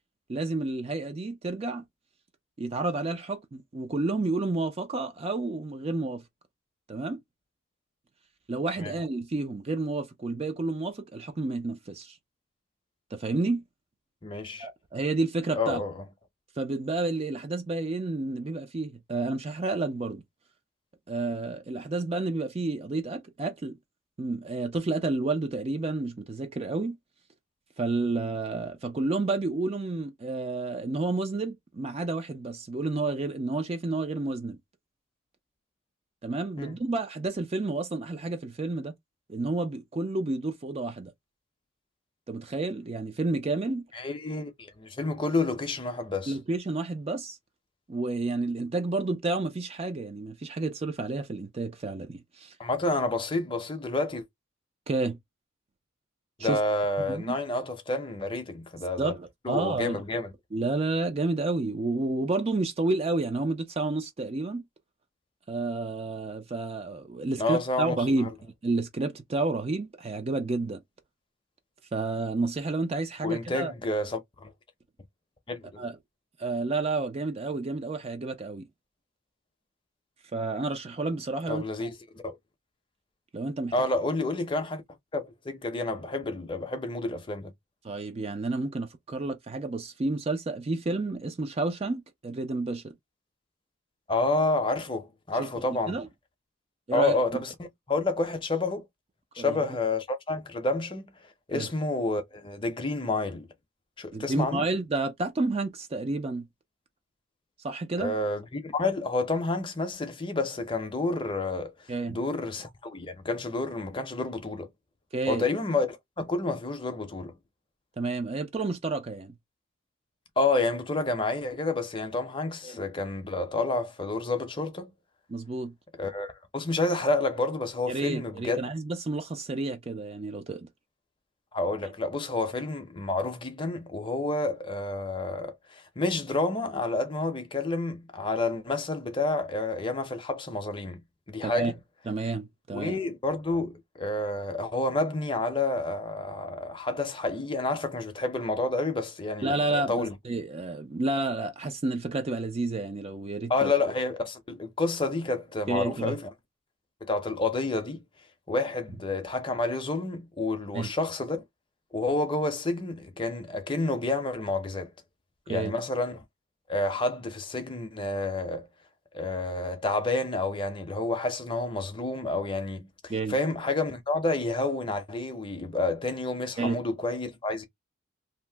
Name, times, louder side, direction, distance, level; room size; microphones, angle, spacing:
voice 1, 0.3-1.8 2.6-6.2 6.9-7.2 8.5-12.2 13.1-13.6 14.6-15.8 16.6-20.2 21.1-23.8 24.2-27.0 27.8-34.6 36.2-38.9 39.3-41.1 42.3-43.9 46.3-47.4 47.9-52.5 54.9-55.2 56.4-56.6 57.1-57.4 59.0-60.0 60.5-64.6 65.5-70.8 71.9-73.7 75.8-76.0 76.4-78.7 80.3-81.9 83.3-83.7 87.8-92.9 95.4-96.1 96.9-97.2 99.4-99.6 101.5-101.7 104.1-106.5 107.6-108.2 111.9-112.2 115.1-115.5 118.0-119.3 122.6-122.8 125.3-125.7 127.9-130.7 141.4-141.7 142.1-143.0 149.4-153.7 155.7-156.1 160.7-160.9 165.5-165.7 173.1-173.4 176.6-176.8, right 3 dB, 30° right, 0.4 m, -30 dB
voice 2, 14.2-14.7 15.5-16.0 36.6-36.7 43.9-46.4 52.6-54.2 56.4-59.1 59.4-60.3 67.4-68.3 73.2-74.5 75.5-75.9 81.5-82.4 83.7-84.8 85.1-87.5 94.1-96.0 96.9-98.8 99.3-101.1 101.5-103.5 104.0-104.7 108.0-114.7 115.3-117.4 120.4-124.9 126.0-128.6 131.5-141.7 142.7-150.1 153.5-156.3 157.0-158.0 158.5-161.4 161.9-164.9 165.5-166.2 166.7-168.7 169.1-177.7, left 2 dB, 25° left, 0.6 m, -29 dB
2.7 x 2.0 x 3.3 m
head